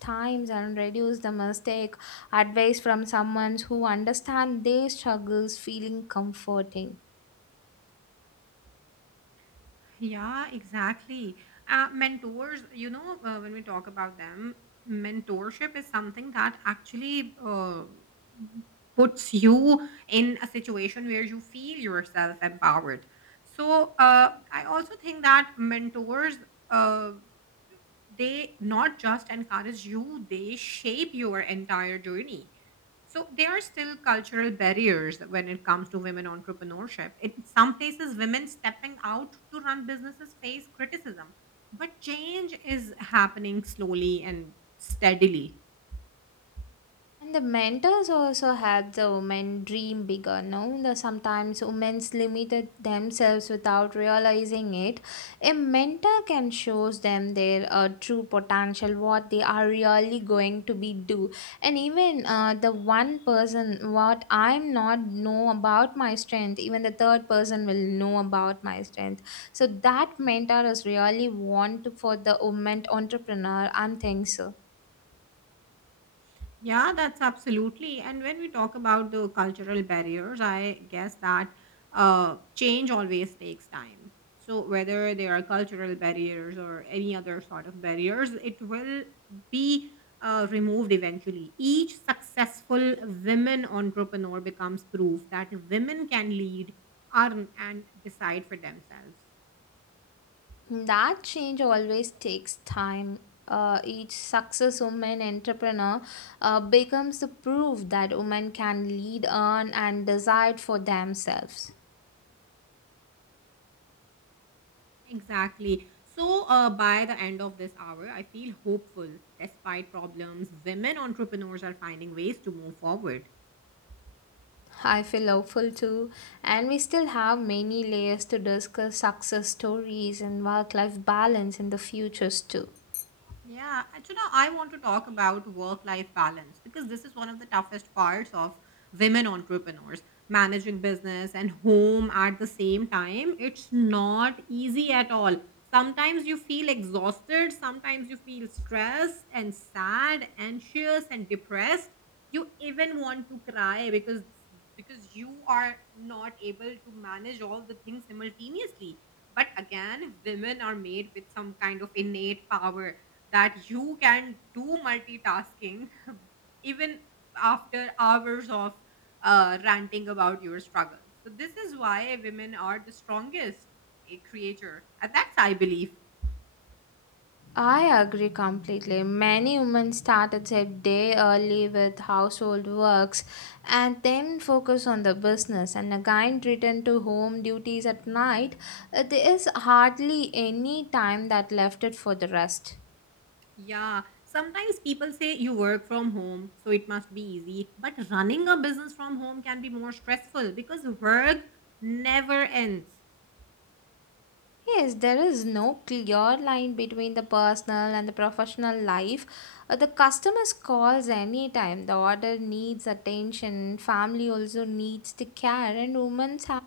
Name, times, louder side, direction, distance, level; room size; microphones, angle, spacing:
voice 1, 0.0-7.0 47.2-74.5 100.7-103.2 103.5-111.7 124.7-132.7 177.5-192.7 204.7-216.6, left 6 dB, 75° left, 0.5 m, -25 dB
voice 2, 10.0-11.3 11.7-14.5 14.9-18.0 18.4-18.6 19.0-23.0 23.6-27.2 28.2-32.4 33.1-39.3 39.5-41.3 41.8-44.5 45.0-45.5 76.6-81.5 81.9-84.1 84.5-89.0 89.3-89.8 90.2-96.7 97.1-97.8 98.2-99.1 115.1-115.8 116.2-123.2 133.4-138.5 138.9-140.0 140.3-145.4 145.7-151.8 152.3-154.2 154.9-158.9 159.4-161.1 161.4-162.9 163.3-166.2 166.6-167.0 167.3-168.7 169.2-171.0 171.3-173.5 174.1-175.9 193.6-194.0 194.3-201.4 201.8-202.8, right 5 dB, 60° right, 0.7 m, -28 dB
12.0 x 6.7 x 5.8 m
head